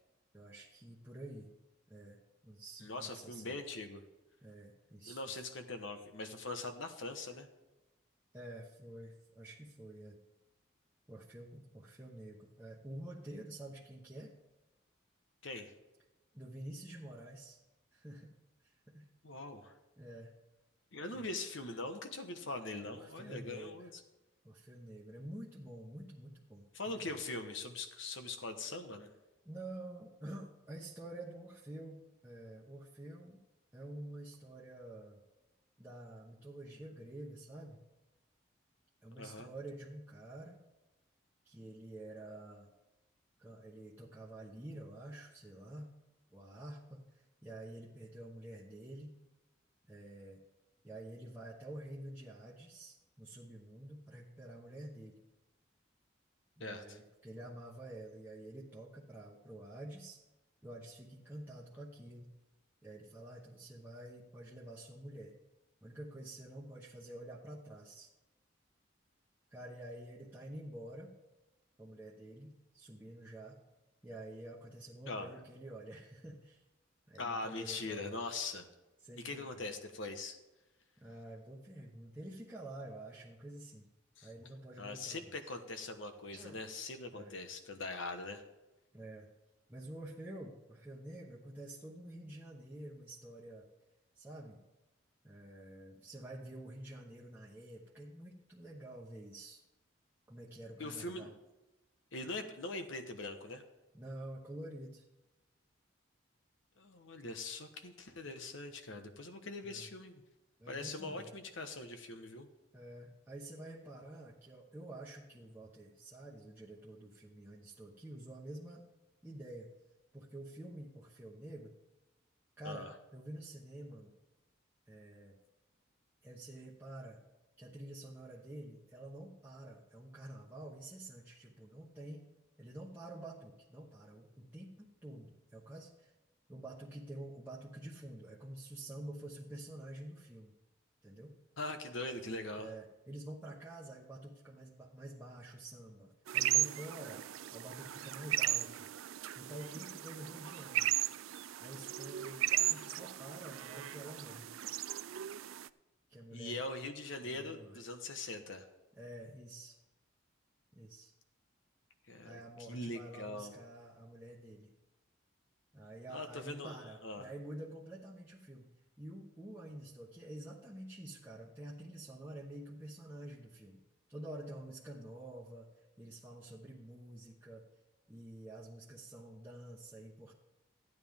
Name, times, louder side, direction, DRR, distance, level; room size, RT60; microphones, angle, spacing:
voice 1, 0.3-1.5 1.9-3.6 4.4-5.5 8.3-10.2 11.1-14.4 16.3-17.6 17.9-18.4 18.6-19.1 20.0-20.3 21.1-21.3 22.8-23.9 24.4-27.2 29.4-33.4 33.7-35.2 35.8-37.8 39.0-40.6 41.4-42.7 43.4-45.9 46.3-49.1 49.9-50.4 50.8-55.2 56.6-60.2 60.6-62.3 62.8-65.4 65.8-68.1 69.5-71.1 71.8-73.6 74.0-76.6 77.1-78.2 79.0-79.7 81.0-83.9 84.2-85.3 86.3-86.6 87.1-87.4 88.9-89.3 89.7-93.7 94.1-94.6 95.2-99.6 100.3-101.4 103.9-105.1 109.6-109.9 110.6-111.3 112.7-118.8 119.2-119.7 120.1-121.7 122.6-124.1 124.9-125.4 126.2-127.2 127.6-132.2 132.6-136.1 136.5-140.5 141.0-141.3 142.6-147.2 147.5-148.9 149.3-150.9 151.6-154.5 156.1-156.6 157.2-157.8 159.0-159.8 160.7-161.1 162.2-164.7 165.7-168.7 169.0-173.8 174.1-177.7 178.1-180.3, right 1 dB, 10° right, -6 dB, 1.0 m, -49 dB
voice 2, 2.8-4.0 5.1-7.5 15.4-15.7 19.2-19.7 20.9-24.0 26.7-29.1 39.1-39.5 56.6-56.8 75.1-75.3 77.2-78.7 79.2-80.4 84.2-84.3 84.8-88.4 100.8-101.3 102.1-103.6 106.8-110.2 110.7-112.5 122.6-122.9 141.6-142.7 152.7-152.8 156.3-158.6 162.1-162.4 162.7-163.5 166.1-166.8 167.0-167.3, left 2 dB, 75° left, 7 dB, 1.2 m, -42 dB
sound 1, 146.3-155.7, right 14 dB, 90° right, 0.3 m, -36 dB
14.5 x 9.4 x 3.6 m, 1.0 s
head